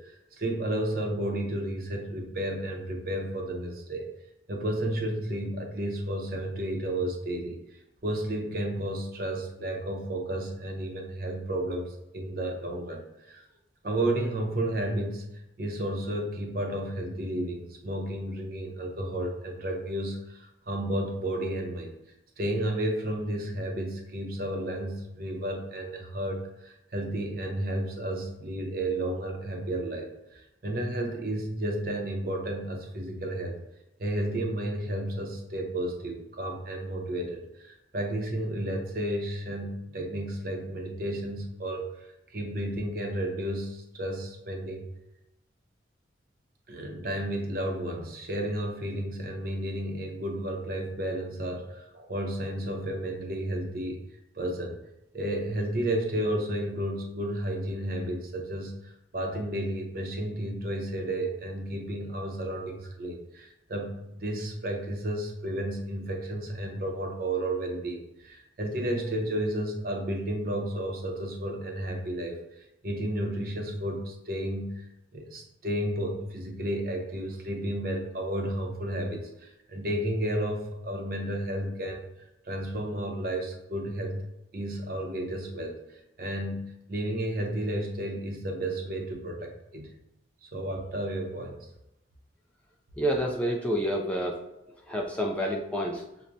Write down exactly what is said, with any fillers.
Sleep allows our body to reset, repair, and prepare for the next day. A person should sleep at least for seven to eight hours daily. Poor sleep can cause stress, lack of focus, and even health problems in the long run. Avoiding harmful habits is also a key part of healthy living. Smoking, drinking alcohol, and drug use harm both body and mind. Staying away from these habits keeps our lungs, liver, and heart healthy and helps us lead a longer, happier life. Mental health is just as important as physical health. A healthy mind helps us stay positive, calm, and motivated. Practicing relaxation techniques like meditations or keep breathing can reduce stress, spending and time with loved ones, sharing our feelings, and maintaining a good work life balance are all signs of a mentally healthy person. A healthy lifestyle also includes good hygiene habits such as bathing daily, brushing teeth twice a day, and keeping our surroundings clean. The, these practices prevents infections and promote overall well-being. Healthy lifestyle choices are building blocks of successful and happy life. Eating nutritious food, staying staying po- physically active, sleeping well, avoid harmful habits, and taking care of our mental health can transform our lives. Good health is our greatest wealth, and living a healthy lifestyle is the best way to protect it. So, what are your points? Yeah, that's very true. You have uh, have some valid points.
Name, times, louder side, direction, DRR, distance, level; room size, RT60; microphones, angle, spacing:
voice 1, 0.0-4.1 4.5-7.6 8.0-13.4 13.8-15.2 15.6-22.0 22.4-33.6 34.0-44.9 46.7-54.0 54.3-54.8 55.1-74.9 75.1-82.0 82.4-84.2 84.5-85.8 86.2-89.9 90.4-91.6, right 1 dB, 50° right, 2 dB, 0.6 m, -32 dB
voice 2, 93.0-94.4 94.9-96.0, equal, 5° left, -1 dB, 0.3 m, -28 dB
5.7 x 2.1 x 2.5 m, 0.87 s
head